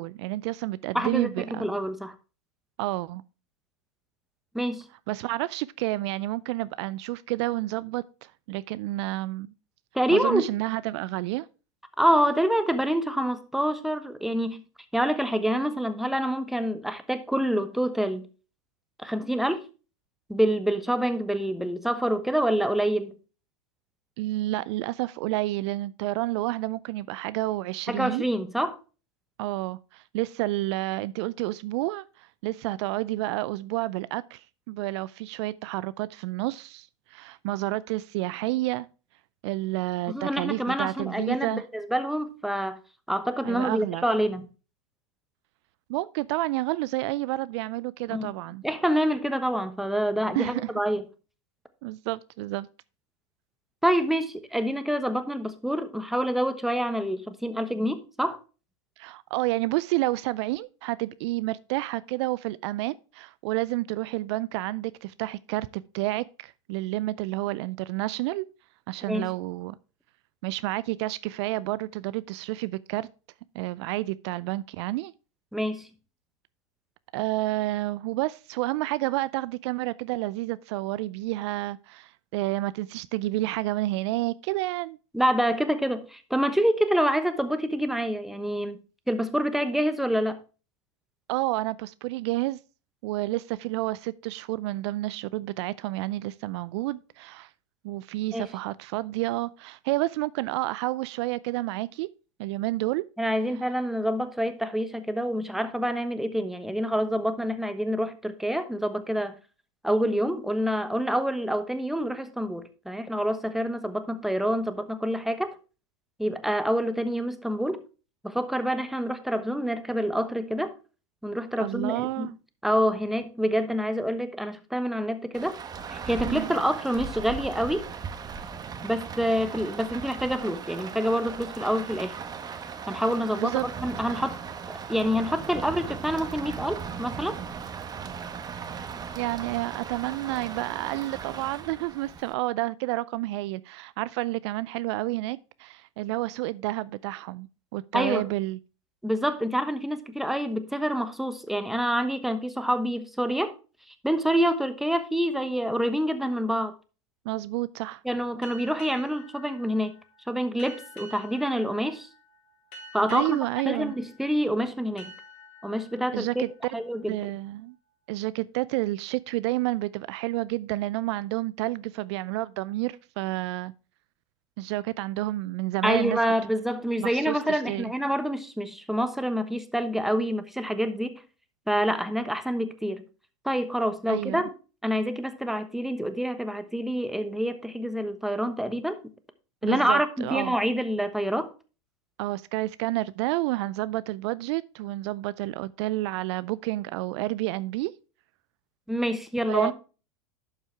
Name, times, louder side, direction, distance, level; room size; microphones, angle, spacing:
voice 1, 0.0-1.6 2.8-3.2 5.1-9.5 10.1-11.5 24.2-28.3 29.4-38.9 39.4-41.6 43.4-44.0 45.9-48.6 50.3-50.7 51.8-52.7 59.0-68.5 68.9-69.8 70.4-73.1 73.5-75.1 77.1-85.0 91.3-92.6 93.0-97.5 97.8-102.1 102.4-103.0 121.6-122.3 126.3-126.6 133.4-133.7 134.1-134.2 139.1-147.5 147.7-148.6 157.3-158.0 163.1-163.9 166.1-166.7 167.1-167.7 168.1-173.7 174.6-176.2 177.0-177.9 184.1-184.4 189.6-190.5 192.2-197.9 199.5-199.7, right 18 dB, 60° right, 0.4 m, -30 dB
voice 2, 0.9-2.1 4.5-4.8 9.9-10.4 12.0-14.6 14.9-18.3 19.0-19.7 20.3-23.1 27.9-28.8 40.1-42.8 43.1-44.4 48.1-48.3 48.6-51.0 53.8-58.4 69.1-69.3 75.5-75.8 85.1-88.8 89.1-90.4 98.3-98.4 103.2-109.3 109.8-115.6 116.2-117.8 118.2-120.7 121.2-122.3 122.6-125.6 125.9-127.8 128.8-132.2 132.9-134.3 134.9-137.4 147.9-148.2 149.0-153.5 154.0-156.7 158.0-159.9 160.3-162.1 162.9-163.4 163.7-165.1 165.6-166.4 166.7-167.3 175.8-181.2 181.7-183.0 183.4-184.5 184.8-189.0 189.6-191.5 198.9-199.7, equal, ahead, 1.1 m, -27 dB
Rain, 125.3-142.3, right 6 dB, 25° right, 1.1 m, -38 dB
sound 1, 158.4-167.7, equal, 50° left, 3.6 m, -49 dB
11.5 x 5.4 x 3.3 m
hypercardioid pair, 105°, 16 cm